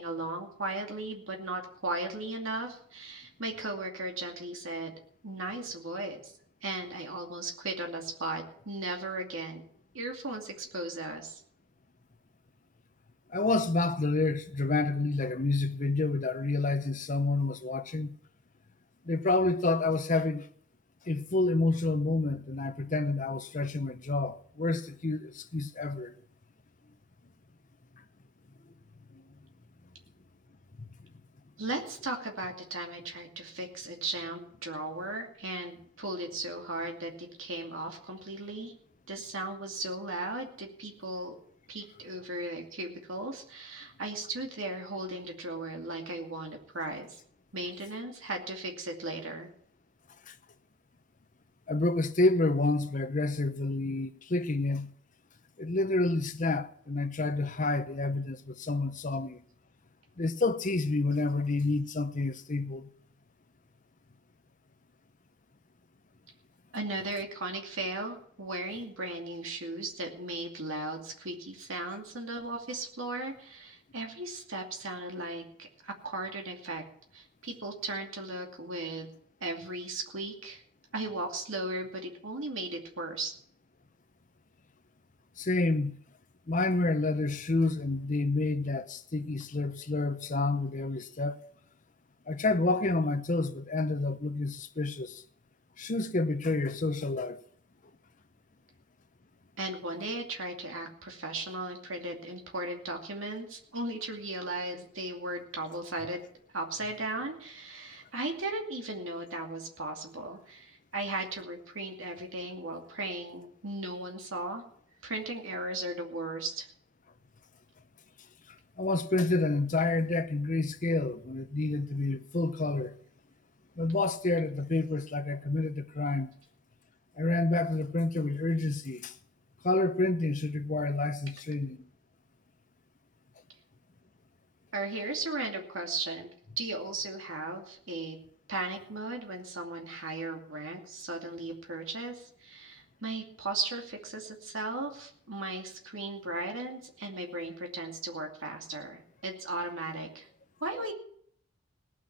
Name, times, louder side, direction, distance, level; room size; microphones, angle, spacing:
voice 1, 0.0-4.9 5.2-6.3 6.6-9.6 9.9-11.4 31.6-38.7 39.1-41.4 41.7-47.2 47.5-49.5 66.7-76.8 77.1-79.1 79.4-80.6 80.9-83.3 99.6-106.3 106.5-114.6 115.0-116.7 134.7-136.3 136.6-138.2 138.5-150.3 150.6-150.9, right 2 dB, 75° right, 2.5 m, -36 dB
voice 2, 13.3-18.1 19.0-20.5 21.0-26.1 50.3-50.4 51.7-54.9 55.6-59.4 60.2-62.9 85.4-86.0 86.5-91.5 92.3-95.2 95.8-97.4 118.8-123.0 123.8-126.3 127.2-129.1 129.6-131.8 150.8-150.9, left 2 dB, 40° left, 0.8 m, -29 dB
18.0 x 6.1 x 7.3 m
head